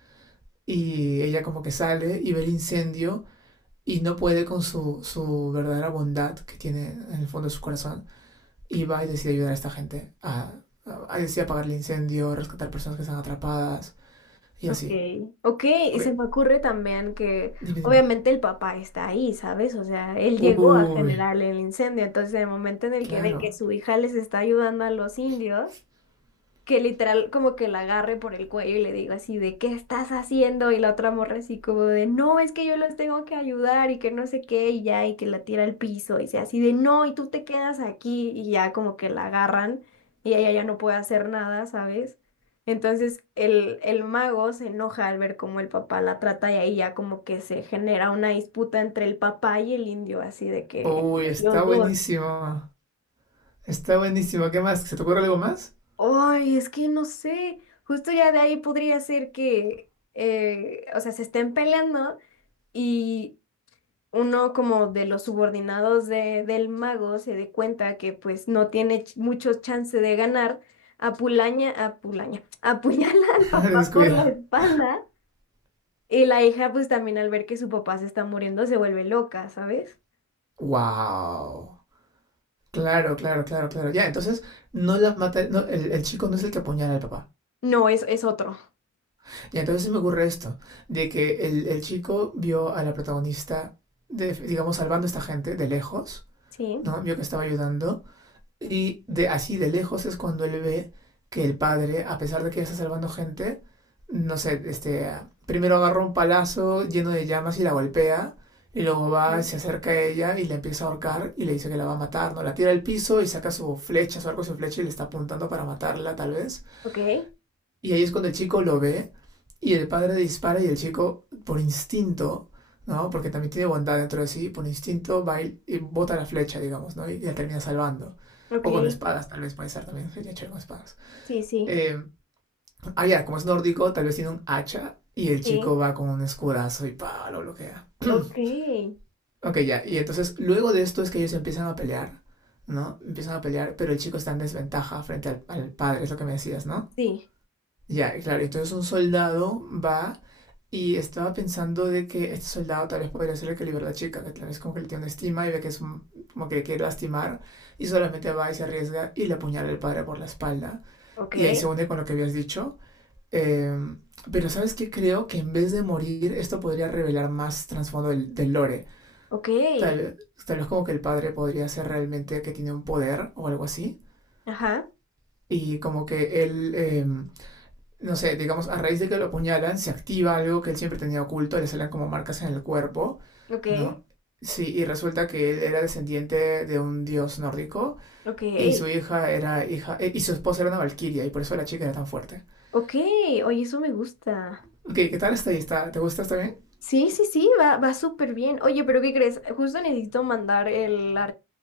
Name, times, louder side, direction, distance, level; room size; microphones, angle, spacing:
voice 1, 0.7-3.2 3.9-8.0 8.7-10.6 10.9-13.9 14.6-14.9 15.9-16.1 17.6-18.0 20.4-21.2 23.0-23.5 50.8-52.6 53.6-55.7 73.4-74.2 74.6-74.8 80.6-81.7 82.7-87.2 89.2-93.7 94.1-96.2 96.8-98.0 98.6-100.8 101.3-103.6 104.1-108.3 108.7-117.0 117.8-119.1 119.6-122.4 122.9-128.1 128.6-131.3 131.7-132.0 132.8-134.9 135.2-138.3 139.4-142.2 142.7-146.8 147.9-150.2 150.7-162.7 163.3-164.0 164.2-169.1 169.8-170.1 170.5-173.9 175.5-177.6 178.0-183.2 183.7-183.9 184.4-188.3 188.6-192.4 194.8-196.5, right 1 dB, 15° right, 0.5 m, -26 dB
voice 2, 14.7-17.5 17.8-25.7 26.7-39.8 40.2-42.1 42.7-50.9 51.4-51.9 56.0-57.5 57.9-59.8 60.2-62.1 62.7-63.3 64.1-70.6 71.0-75.0 76.1-79.9 87.6-88.6 96.6-96.9 109.3-109.4 116.8-117.3 128.5-128.9 131.3-131.7 135.4-135.7 138.1-138.9 147.0-147.2 161.2-161.6 169.3-169.9 174.5-174.9 183.5-184.0 188.3-188.8 192.7-194.6 196.9-201.3, left 5 dB, 65° left, 0.4 m, -23 dB
2.9 x 2.2 x 3.0 m
head